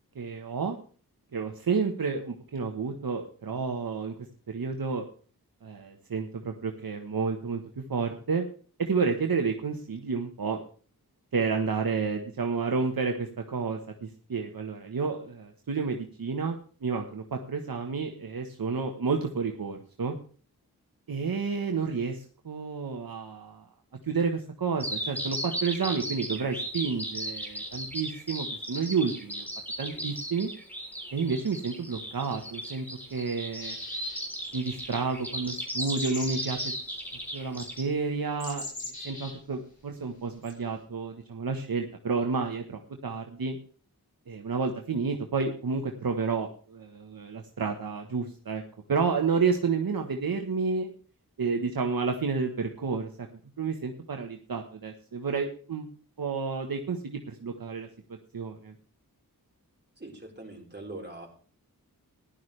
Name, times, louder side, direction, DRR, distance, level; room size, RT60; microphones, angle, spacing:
voice 1, 0.1-0.8 1.3-4.1 4.5-5.0 5.6-7.6 7.9-8.5 8.8-10.6 11.3-20.2 21.1-23.6 24.1-29.5 29.8-30.5 31.1-33.8 34.5-36.8 37.3-43.6 44.3-48.6 48.9-50.9 51.4-53.3 53.6-55.9 56.2-58.7, right 5 dB, 65° right, 3 dB, 1.3 m, -30 dB
Bird vocalization bird call bird song, 24.8-37.8, equal, 5° left, 3.6 m, -36 dB
sound 1, 33.6-34.5 35.5-36.7 37.6-37.7 38.4-39.3 40.4-40.5, left 2 dB, 50° left, 5.7 m, -39 dB
voice 2, 60.0-61.3, right 2 dB, 30° right, 0 dB, 4.3 m, -42 dB
15.0 x 11.5 x 3.3 m, 0.41 s
wide cardioid pair, 60°, 37 cm